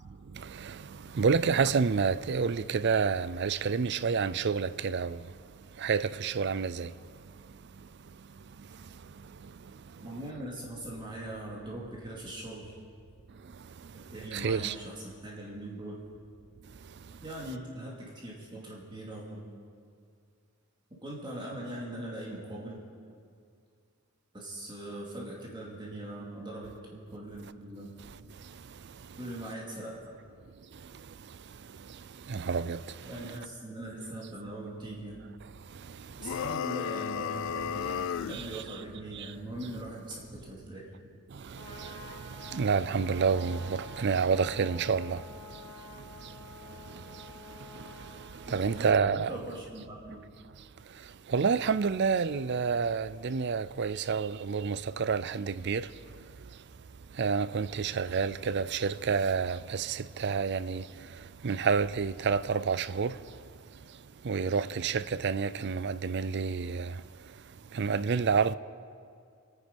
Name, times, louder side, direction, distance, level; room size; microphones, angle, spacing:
voice 1, 0.4-0.8 1.1-5.2 5.8-6.9 14.3-14.8 32.3-32.8 33.1-33.4 38.3-38.8 39.1-39.3 41.3-45.2 46.9-47.0 47.7-47.9 48.5-49.4 51.3-55.9 57.2-60.9 61.4-63.2 64.2-67.0 67.7-68.5, right 5 dB, 50° right, 0.4 m, -29 dB
voice 2, 10.0-12.7 13.9-16.0 17.2-19.4 21.0-22.8 24.3-28.0 29.2-30.2 33.0-35.2 36.2-40.9 48.4-50.3, right 1 dB, 20° right, 2.5 m, -41 dB
sound 1, 36.2-38.4, left 8 dB, 60° left, 0.3 m, -33 dB
Trumpet, 41.4-49.0, left 4 dB, 20° left, 2.5 m, -50 dB
26.5 x 9.6 x 5.3 m
head